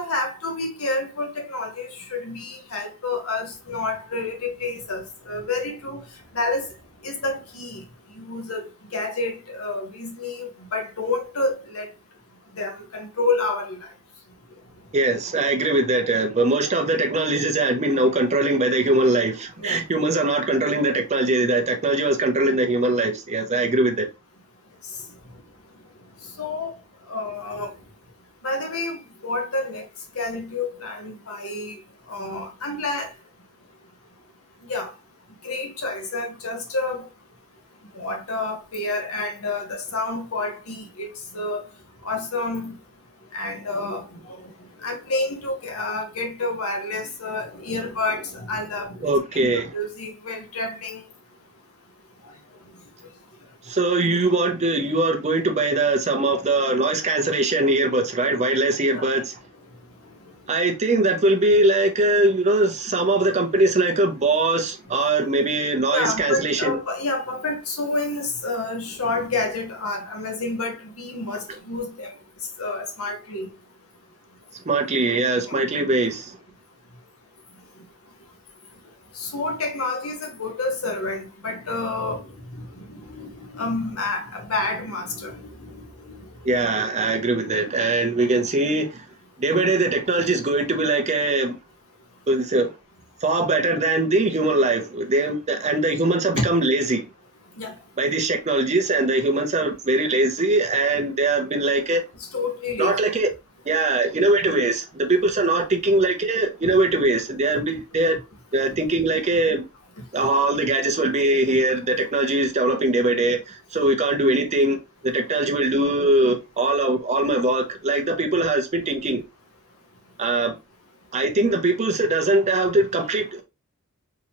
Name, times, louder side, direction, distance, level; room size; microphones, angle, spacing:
voice 1, 0.0-6.0 6.3-6.7 7.0-7.8 8.2-11.9 12.6-13.8 19.6-19.8 26.4-26.7 27.1-27.7 28.4-29.0 29.2-29.9 30.2-31.7 32.1-33.1 34.7-34.9 35.4-37.1 38.0-41.6 42.0-42.8 43.3-44.1 44.8-51.0 58.9-59.0 65.9-72.1 72.6-73.5 75.5-75.6 79.2-82.3 82.9-85.7 86.1-86.2 96.3-96.4 97.6-97.7 102.3-103.0, left 2 dB, 85° left, 1.1 m, -29 dB
voice 2, 14.9-24.1 49.0-49.6 53.7-59.4 60.5-66.8 71.5-71.6 74.6-76.4 86.4-89.0 89.4-91.6 92.3-92.7 93.2-97.0 98.0-102.0 102.8-103.3 103.7-108.2 108.5-109.6 110.1-114.8 115.0-119.2 120.2-120.6 121.1-123.4, right 2 dB, 30° right, 0.6 m, -21 dB
3.8 x 2.9 x 2.8 m
head